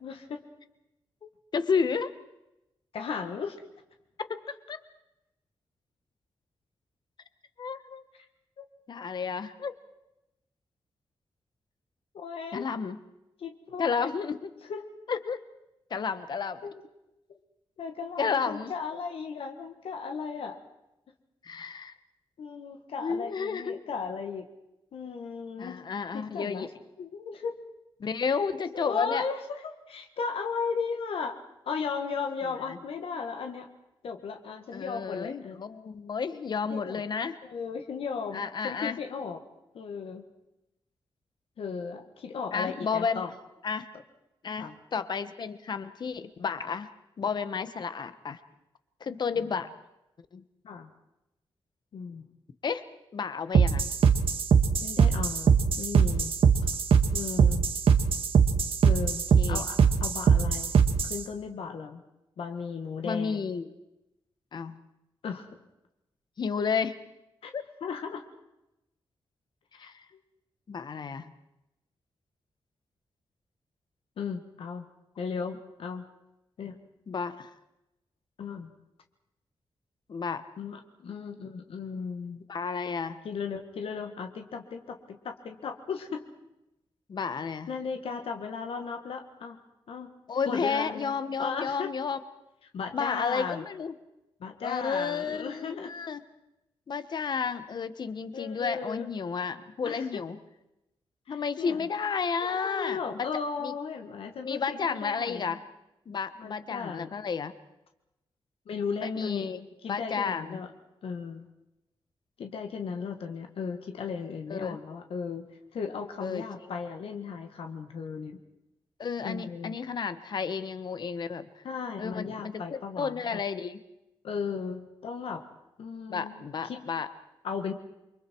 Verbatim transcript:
กระสือก ระหัง อย่าเลยอ่ะโอ้ยกะหล่คิดำกะหล่ำกะหล่ำกะหล่เธอกะหำกะหล่ำกะอะไรอีกอ่ะกะอะไรอ่ะอืมกะอะไรอีกกะอะไรอีกอืมำอ่าอ่าอ่าคิดก่อนนะเยอะแยะเร็วจะจโอ้บแล้วเนี่ยยกะอะไรดีอ่ะเอายอมยอมยอมอ่ะไม่ได้ละอันเนี้ยจบละอ่ะฉัเอนยอมหมดเลยอ่ะโอ้ยยอมคิดก่อนหมดเลยนะเออฉันยอมอ่าอ่าอ่าฉันคิดไม่ออกเออเธออะคิดออกอ่ะอะไรอีบอใบกอ่ะตอบอ่ะอ่ะค่ะต่อไปจะเป็นคำที่บ่าบอใบไม้สระอะอ่ะขึ้นต้นด้วยบ่าอืมค่ะอืมเอ๊ะบ่าเอาไปยังอ่ะไม่ได้เอาไม่มีเออเออโอเคเอาเอาบะอะไรขึ้นต้นด้วยบะเหรอบะหมี่หมูแดง บะหมี่อ้าวหิวเลยบ่าอะไรอ่ะอืมเอาเร็วๆเอาเนี่ยบะอ่าบะอืมอืมอืมอืมบะอะไรอ่ะกินเร็วๆกินเร็วๆเอาติ๊กตอกติ๊กตอกติ๊กตอกติ๊กตอก บะอะไรอ่ะนาฬิกาจับเวลาเรานับแล้วอ่ะอ่ะโอ้ยแพ้หมดเวลาแล้วยอมยออ่ะ มยอมยอม บะบ่าจ้าอะไรก็งไม่รู้บะเออจ้าง บ้าจางเออจริงจ เริงๆด้วยโอ้ยออหิวอ่ะพูดแล้วหิวทำไมเนี่ยคิดไม่ได้อ่ะไม่ได้หรอกเออบ้าจางมีเห็นไหมฉันมีก็คิดไม่ได้บ้าจ่างแล้วอะไรอีกอ่ะบ้าบะบ้าจ่างแล้วจ้างก็อะไรอ่ะไม่รู้แหละไม่มีตอนนี้คิดบ้าได้แค่จ่างนั้นแล้วเออ คิดได้แค่นั้นแล้วตอนเนี้ยเออคิดอะไรอย่างอื่นไม่ออกแล้เออวอะเออเธอเอาเออคำยากไปจริงอ่ะเล่นทายคำของเธอเนี่ยเออเออันนี้อันนี้อขนาดไทยเองยังงงเองเลยแบบใช่เออมันมันยากไปมันจะขึ้นปะวะต้นด้วยแบบอะไรดีเออต้องแบบอืมบะบะคิดบะเอาเป็น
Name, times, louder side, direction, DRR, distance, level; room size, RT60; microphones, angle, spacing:
voice 1, 0.0-0.4 2.9-3.6 8.6-8.7 12.1-12.7 13.4-14.1 14.7-14.9 16.6-16.8 17.3-17.4 17.8-20.6 22.4-24.5 24.9-25.8 26.1-26.7 27.0-27.6 28.2-28.4 28.7-31.4 31.6-33.7 34.0-35.6 36.3-36.4 36.7-37.0 37.4-39.4 39.7-40.3 41.6-43.3 44.5-44.7 50.6-50.9 51.9-52.2 54.8-56.3 57.1-57.6 58.8-60.8 61.0-62.0 62.4-63.5 65.2-65.6 67.4-67.5 67.8-68.2 69.7-69.9 74.2-74.9 75.2-76.0 76.6-76.7 78.4-78.7 80.6-82.4 83.2-86.2 87.7-89.6 89.9-90.1 90.5-91.9 92.7-93.6 94.4-95.9 98.3-99.1 99.8-100.1 101.3-101.9 102.4-105.6 106.4-107.1 108.7-109.5 109.8-110.7 111.0-111.4 112.4-115.4 115.7-118.4 119.2-119.8 121.6-123.4 124.2-125.4 125.8-126.8 127.4-127.7, left 5 dB, 85° left, 5 dB, 1.9 m, -36 dB
voice 2, 1.2-2.1 4.3-4.4 4.7-4.8 7.6-8.0 8.9-9.7 12.5-13.0 13.8-14.5 15.1-15.4 15.9-16.6 18.2-18.7 21.4-21.9 23.0-23.8 25.6-26.7 28.0-29.3 32.6-32.8 34.7-37.4 38.3-39.0 42.5-43.2 43.6-43.9 44.4-46.9 47.2-48.4 49.0-49.7 50.3-50.4 52.6-52.8 53.1-53.8 59.3-59.6 63.0-63.7 64.5-64.8 66.4-66.9 67.5-67.6 69.8-69.9 70.7-71.3 77.1-77.5 80.1-80.4 82.5-83.2 87.1-87.7 90.3-92.2 92.9-93.9 94.6-96.2 96.9-100.4 101.3-103.0 103.6-103.7 104.4-105.6 106.1-107.5 109.0-110.6 114.5-114.8 116.2-116.5 119.0-121.5 122.0-123.8 126.1-127.1, left 5 dB, 50° left, 12 dB, 1.3 m, -32 dB
sound 1, 53.5-61.2, right 6 dB, 80° right, 1.7 m, -22 dB
29.0 x 24.0 x 4.6 m, 0.91 s
wide cardioid pair, 150°, 9 cm